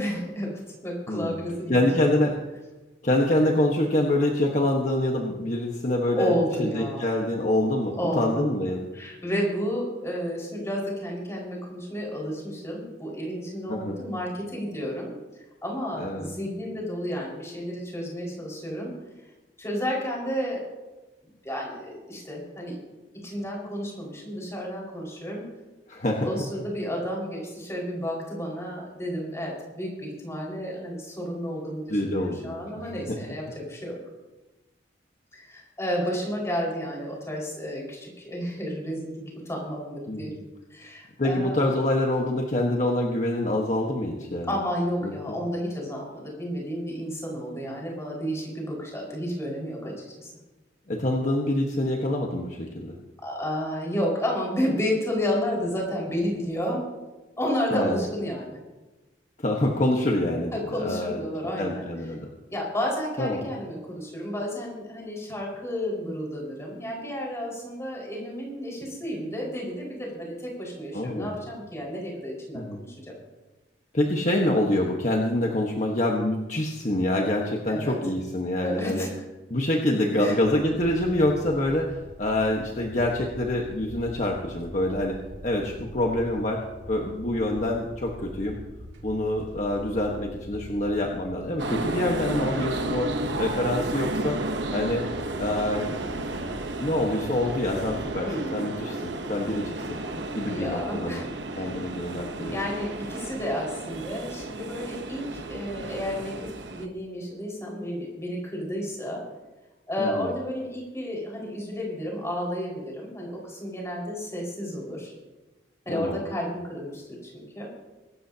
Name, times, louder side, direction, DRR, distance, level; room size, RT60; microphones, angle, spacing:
voice 1, 0.0-1.7 6.2-7.1 8.0-8.5 8.9-15.1 15.6-18.9 19.6-20.6 21.2-22.8 23.2-25.5 26.2-34.0 35.3-40.3 40.7-41.6 44.4-50.3 53.2-56.8 57.4-58.6 60.5-61.8 62.5-73.1 77.7-78.0 78.6-79.1 80.2-80.4 98.2-98.6 100.5-101.3 101.6-101.7 102.5-109.2 109.9-115.1 115.9-117.7, equal, 15° left, -3 dB, 5.3 m, -31 dB
voice 2, 1.1-1.4 1.7-2.4 3.0-8.9 13.7-14.0 16.0-16.3 25.9-26.3 31.9-33.2 40.1-40.4 41.2-44.5 45.0-45.4 50.9-53.0 57.7-58.0 59.4-61.2 61.6-62.2 63.2-63.5 70.9-71.3 72.5-72.8 73.9-79.1 79.5-86.6 86.9-88.6 89.0-93.1 93.4-94.4 94.7-95.1 95.4-96.2 96.8-100.0 100.3-101.2 101.6-102.5 110.0-110.3 115.9-116.2, left 1 dB, 40° left, -1 dB, 1.4 m, -26 dB
sound 1, 80.4-98.2, equal, 90° right, 2.5 m, -44 dB
sound 2, 91.6-106.9, right 2 dB, 70° right, 1.1 m, -33 dB
24.5 x 13.0 x 2.9 m, 1.1 s
head